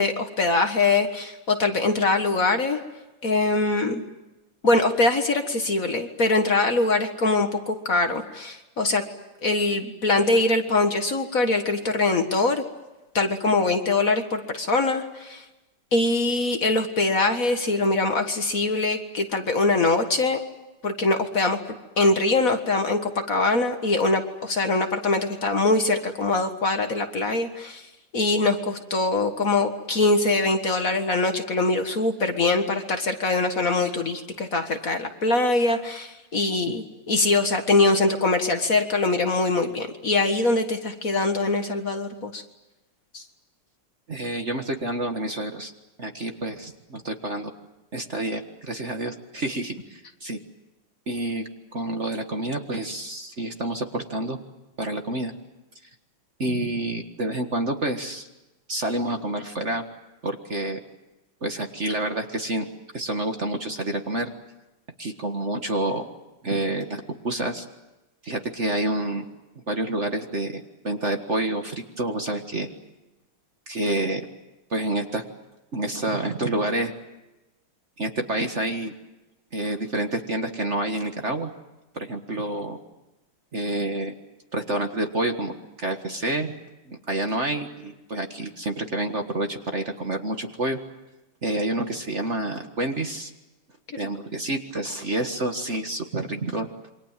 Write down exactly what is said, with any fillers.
de hospedaje o tal vez entrar a lugares. em, bueno, hospedaje sí era accesible, pero entrar a lugares como un poco caro. O sea, el plan de ir al Pound de Azúcar y al Cristo Redentor, tal vez como veinte dólares por persona. Y el hospedaje, si lo miramos accesible, que tal vez una noche, porque nos hospedamos en Río, nos hospedamos en Copacabana, y una, o sea, era un apartamento que estaba muy cerca, como a dos cuadras de la playa, y nos costó como quince, veinte dólares la noche, que lo miro súper bien para estar cerca de una zona muy turística, estaba cerca de la playa, y, y sí, o sea, tenía un centro comercial cerca, lo miré muy, muy bien. ¿Y ahí donde te estás quedando en El Salvador vos? Eh, yo me estoy quedando donde mis suegros. Aquí pues no estoy pagando estadía, gracias a Dios. Sí. Y con lo de la comida, pues sí estamos aportando para la comida. Y de vez en cuando pues salimos a comer fuera porque pues aquí la verdad es que sí, eso me gusta mucho salir a comer. Aquí con mucho eh, las pupusas. Fíjate que hay un, varios lugares de venta de pollo frito, vos sabes que que pues en, esta, en, esa, en estos lugares, en este país hay eh, diferentes tiendas que no hay en Nicaragua. Por ejemplo, eh, restaurantes de pollo como K F C, allá no hay. Y pues aquí siempre que vengo aprovecho para ir a comer mucho pollo. Eh, hay uno que se llama Wendy's, de hamburguesitas y eso, sí, súper rico.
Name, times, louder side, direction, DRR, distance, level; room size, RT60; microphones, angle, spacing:
voice 1, 0.0-2.8 3.2-4.0 4.6-9.0 9.4-12.6 13.1-15.4 15.9-20.4 20.8-21.6 22.0-27.9 28.1-42.4 43.1-43.2, left 3 dB, 45° left, 6 dB, 2.0 m, -23 dB
voice 2, 44.1-45.7 46.0-47.5 47.9-50.4 51.1-54.4 54.8-55.3 56.4-58.3 58.7-59.8 60.2-60.8 61.4-62.6 62.9-64.3 65.0-66.0 66.4-67.7 68.2-69.2 69.7-72.7 73.7-74.2 74.7-75.2 75.7-76.9 78.0-78.9 79.5-81.5 81.9-82.8 83.5-84.1 84.5-86.5 86.9-90.8 91.4-93.3 94.0-96.7, right 1 dB, 35° right, 5 dB, 1.8 m, -28 dB
28.0 x 24.5 x 7.5 m, 1.0 s
omnidirectional pair, 2.2 m